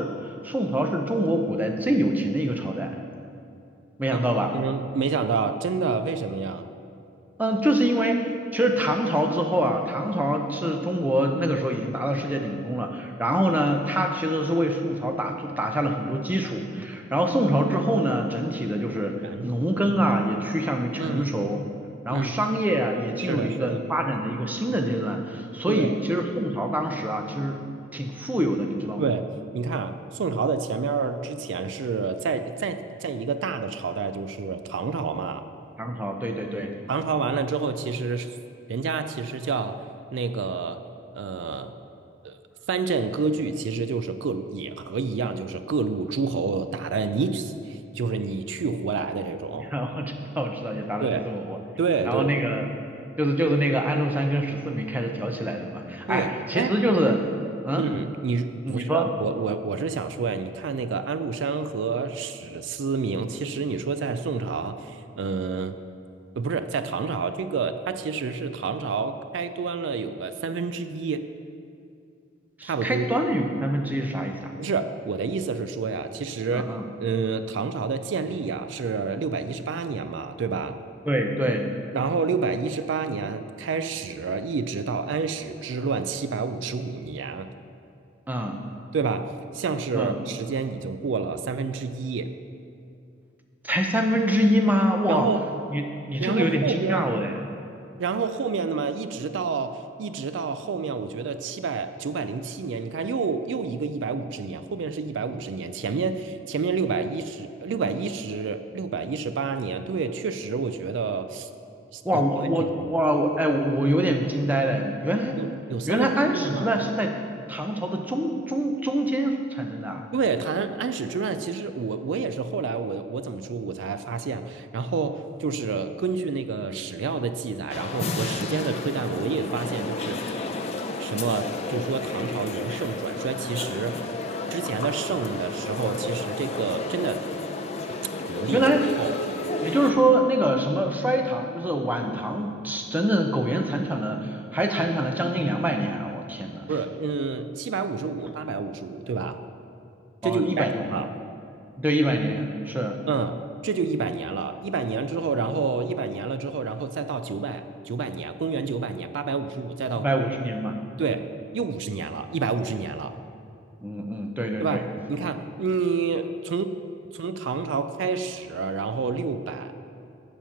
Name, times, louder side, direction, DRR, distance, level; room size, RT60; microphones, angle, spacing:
voice 1, 0.0-2.9 4.0-4.5 7.4-19.1 19.4-21.6 22.0-27.6 27.9-29.0 35.8-36.7 49.6-51.6 52.0-52.7 53.2-57.2 57.6-57.9 58.6-59.1 72.6-74.5 76.5-76.8 81.1-81.6 88.3-88.6 89.9-90.2 93.6-95.3 95.7-97.4 112.0-115.4 115.9-117.1 117.5-120.0 138.2-138.8 139.6-146.7 150.2-150.8 151.8-153.0 160.0-160.7 163.8-164.8, right 1 dB, 10° right, 3 dB, 0.6 m, -25 dB
voice 2, 4.5-6.7 19.2-19.5 21.0-21.3 22.1-22.4 23.3-23.8 25.7-26.0 29.0-29.3 29.5-35.5 36.9-38.4 38.7-39.8 40.1-40.8 41.1-41.7 42.2-42.4 42.7-49.7 51.0-51.3 51.8-52.3 56.1-56.8 57.8-65.8 66.4-71.3 72.6-73.1 74.6-76.7 77.0-80.8 81.9-87.5 88.9-92.3 95.1-95.5 96.2-97.1 98.0-111.5 111.9-112.2 112.6-112.9 115.4-116.8 120.1-130.4 131.0-134.1 134.5-137.2 137.9-138.0 138.2-138.6 139.0-139.1 146.7-149.4 150.2-151.1 153.1-160.1 161.0-163.2 164.6-166.8 167.1-169.7, right 5 dB, 75° right, 11 dB, 0.4 m, -28 dB
sound 1, 127.7-139.9, left 2 dB, 35° left, 0.5 m, -31 dB
7.3 x 7.1 x 5.8 m, 2.5 s
head